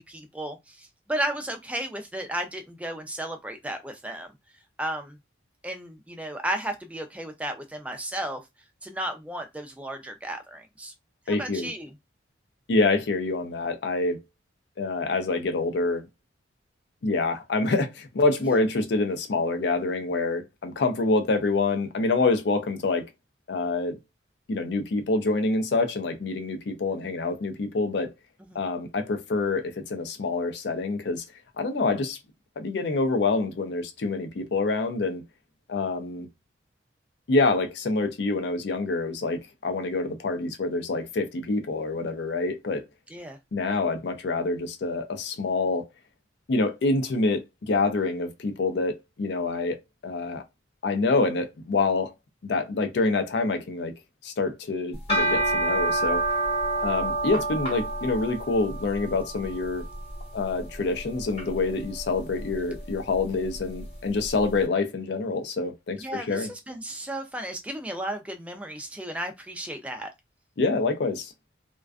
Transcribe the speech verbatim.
people, but I was okay with it. I didn't go and celebrate that with them. Um, and, you know, I have to be okay with that within myself to not want those larger gatherings. How I about hear you? Yeah, I hear you on that. I, uh, as I get older, yeah, I'm much more interested in a smaller gathering where I'm comfortable with everyone. I mean, I'm always welcome to like, uh, you know, new people joining and such, and like meeting new people and hanging out with new people. But Mhm. um, I prefer if it's in a smaller setting because I don't know, I just I'd be getting overwhelmed when there's too many people around, and um, yeah, like similar to you when I was younger, it was like I want to go to the parties where there's like fifty people or whatever, right? But Yeah. now I'd much rather just a, a small, you know, intimate gathering of people that, you know, I uh I know, and that while that like during that time I can like start to, you know, get to know. So um yeah, it's been like, you know, really cool learning about some of your uh traditions and the way that you celebrate your your holidays and and just celebrate life in general. So thanks for Yeah, this sharing. has been so fun. It's given me a lot of good memories too, and I appreciate that. Yeah, likewise.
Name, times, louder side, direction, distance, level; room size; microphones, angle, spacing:
voice 1, 0.0-4.3 4.8-5.2 5.6-8.4 8.8-10.9 11.3-11.9 18.5-18.6 28.5-28.6 43.1-43.4 66.0-70.1, right 1 dB, 5° right, 0.3 m, -34 dB
voice 2, 11.3-11.7 12.7-14.2 14.8-16.1 17.0-23.1 23.5-24.0 24.5-28.1 28.5-31.2 31.6-32.2 32.6-35.2 35.7-36.3 37.3-42.8 43.5-45.9 46.5-49.8 50.0-50.4 50.8-52.1 52.4-53.9 54.2-56.2 56.8-59.8 60.3-66.5 70.6-71.3, left 3 dB, 60° left, 0.4 m, -26 dB
sound 1, 54.9-64.3, right 2 dB, 30° left, 1.0 m, -30 dB
2.4 x 2.2 x 2.3 m
head